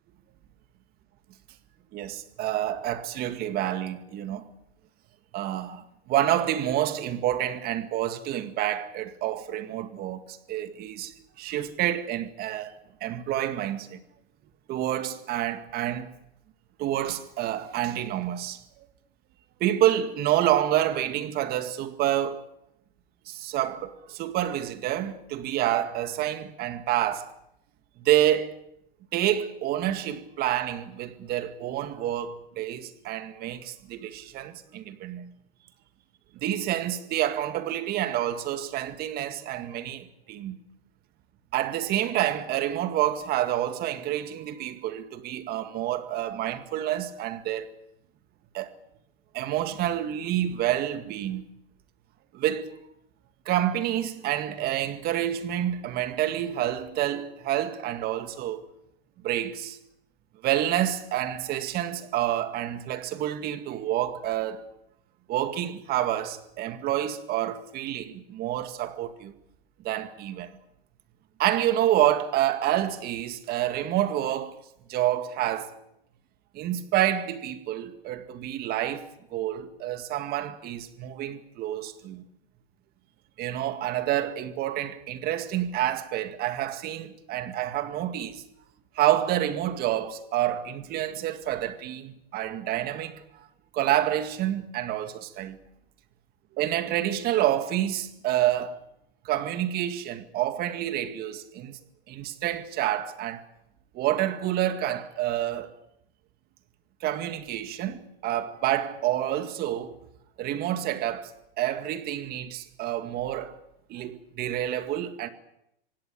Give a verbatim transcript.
Yes, uh, absolutely valid. You know, uh, one of the most important and positive impact of remote works i- is shifted in uh, employee mindset towards and and towards uh, antinomous. People no longer waiting for the super sub, supervisor to be a- assigned and task. They take ownership planning with their own work days and makes the decisions independent. These sense the accountability and also strengthiness and many team. At the same time, uh, remote works has also encouraging the people to be uh, more uh, mindfulness and their uh, emotionally well-being. With companies and uh, encouragement, uh, mentally health, health and also breaks, wellness and sessions uh, and flexibility to work uh, working hours, employees are feeling more supportive than even. And you know what uh, else is uh, remote work jobs has inspired the people uh, to be life goal. Uh, someone is moving close to you. You know, another important interesting aspect I have seen and I have noticed how the remote jobs are influencer for the team and dynamic collaboration and also style. In a traditional office, uh, communication oftenly reduce in, instant chats and water cooler con- uh, communication, uh, but also remote setups. Everything needs a more li- reliable and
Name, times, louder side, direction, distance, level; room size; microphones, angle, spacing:
voice 1, 1.9-4.4 5.3-12.7 13.0-14.0 14.7-16.1 16.8-18.9 19.6-22.5 23.3-27.3 28.0-28.6 29.1-35.3 36.4-40.6 41.5-47.7 48.5-48.7 49.3-51.4 52.3-52.7 53.5-58.7 59.2-59.8 60.4-64.6 65.3-69.3 69.8-70.6 71.4-74.6 74.9-75.8 76.5-82.2 83.4-88.4 89.0-93.5 93.7-95.6 96.6-98.8 99.2-101.8 102.1-103.4 103.9-105.7 107.0-109.9 110.4-111.3 111.6-113.6 113.9-115.3, right 12 dB, 30° right, 2.0 m, -28 dB
26.0 x 17.5 x 8.6 m
hypercardioid pair, 140°, 30 cm